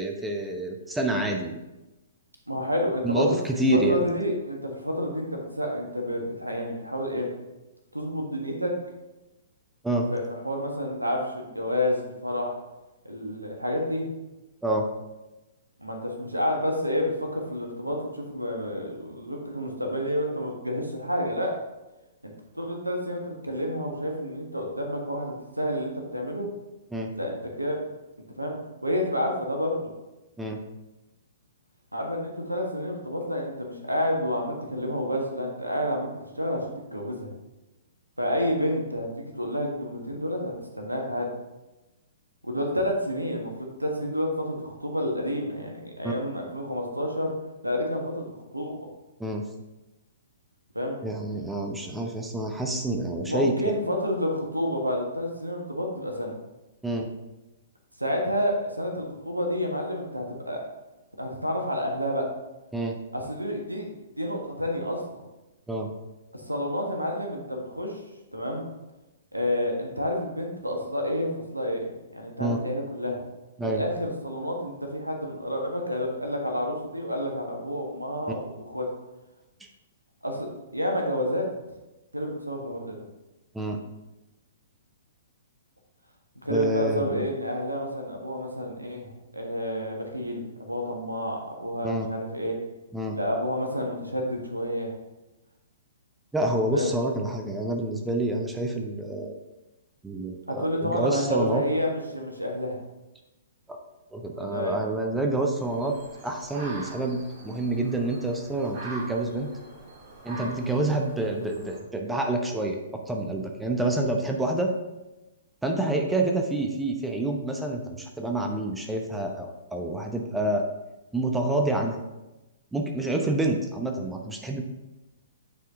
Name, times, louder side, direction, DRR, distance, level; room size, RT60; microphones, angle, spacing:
voice 1, 0.0-1.6 3.0-4.0 9.8-10.1 14.6-14.9 26.9-27.1 30.4-30.6 46.0-46.1 49.2-49.5 51.0-53.5 56.8-57.1 62.7-63.0 65.7-65.9 72.4-72.6 73.6-73.8 79.6-79.7 83.5-83.8 86.5-87.2 91.8-92.1 92.9-93.2 96.3-99.4 100.0-101.6 103.7-103.8 104.1-106.0 106.2-109.5 110.2-112.8 113.1-114.7 115.6-120.7 121.1-122.0 122.7-124.6, right 2 dB, 5° right, 2 dB, 0.8 m, -27 dB
voice 2, 2.5-7.3 7.9-8.7 10.1-12.6 13.0-14.1 15.8-21.5 22.2-26.5 27.2-27.8 28.4-29.9 31.9-37.3 38.2-41.3 42.4-47.3 47.6-48.8 50.7-50.9 53.3-56.4 58.0-60.6 61.2-62.3 63.1-65.2 66.3-68.0 68.3-68.6 69.3-71.9 72.1-73.2 73.6-78.9 80.2-81.5 82.1-83.0 86.3-92.5 93.2-94.9 96.7-96.9 100.5-102.8 104.4-104.8 110.7-110.9 115.8-115.9 122.9-123.1, equal, 85° right, 1 dB, 1.5 m, -29 dB
sound 1, 105.6-111.8, right 2 dB, 35° right, 1.9 m, -44 dB
9.2 x 4.6 x 3.6 m, 1.0 s
figure-of-eight pair, 115°, 0 cm